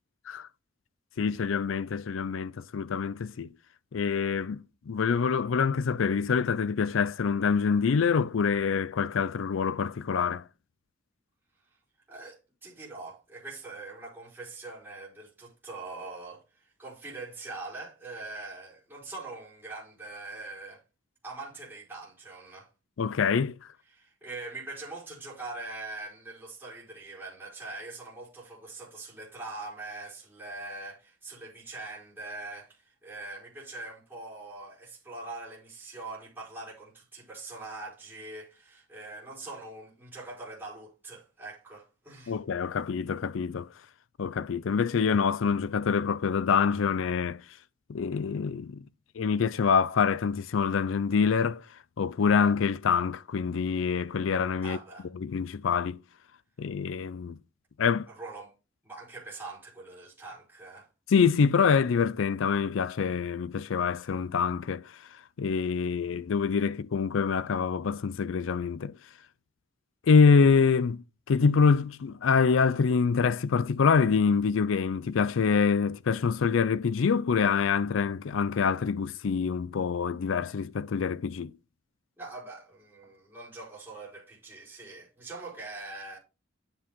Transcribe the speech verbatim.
Sì, ce li ho in mente, ce li ho in mente, assolutamente sì. E volevo, volevo anche sapere, di solito a te ti piace essere un dungeon dealer oppure qualche altro ruolo particolare? Eh, ti dirò, e questa è una confessione del tutto confidenziale, eh, non sono un grande eh, amante dei dungeon. Ok, Eh, mi piace molto giocare nello story driven, cioè io sono molto focussato sulle trame, sulle, sulle vicende, eh, mi piace un po' esplorare le missioni, parlare con tutti i personaggi, eh, non sono un, un giocatore da loot, ecco. ok, ho capito, ho capito, ho capito. Invece io no, sono un giocatore proprio da dungeon e, e- e mi piaceva fare tantissimo il dungeon dealer oppure anche il tank, quindi quelli erano i miei Vabbè, ruoli principali. E, è- un ruolo ma anche pesante quello del tank. eh. Sì, sì, però è divertente, a me mi piace, mi piaceva essere un tank e devo dire che comunque me la cavavo abbastanza egregiamente. E che tipo hai altri interessi particolari di in videogame? Ti piace, ti piacciono solo gli R P G oppure hai anche, anche altri gusti un po' diversi rispetto agli R P G? No, vabbè, mm, non gioco solo R P G, sì. Diciamo che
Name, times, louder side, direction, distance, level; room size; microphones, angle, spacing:
voice 1, 1.2-3.5 3.9-10.5 23.0-23.6 42.3-43.7 44.2-47.5 47.9-48.8 49.1-54.8 55.1-56.0 56.6-57.4 57.8-58.1 61.1-69.0 70.0-81.5, left 5 dB, 90° left, 0.4 m, -26 dB
voice 2, 12.1-20.8 21.2-22.7 23.9-42.4 54.6-55.1 58.1-58.5 58.8-60.9 82.2-86.2, right 3 dB, 10° right, 4.6 m, -43 dB
8.7 x 7.3 x 3.6 m
head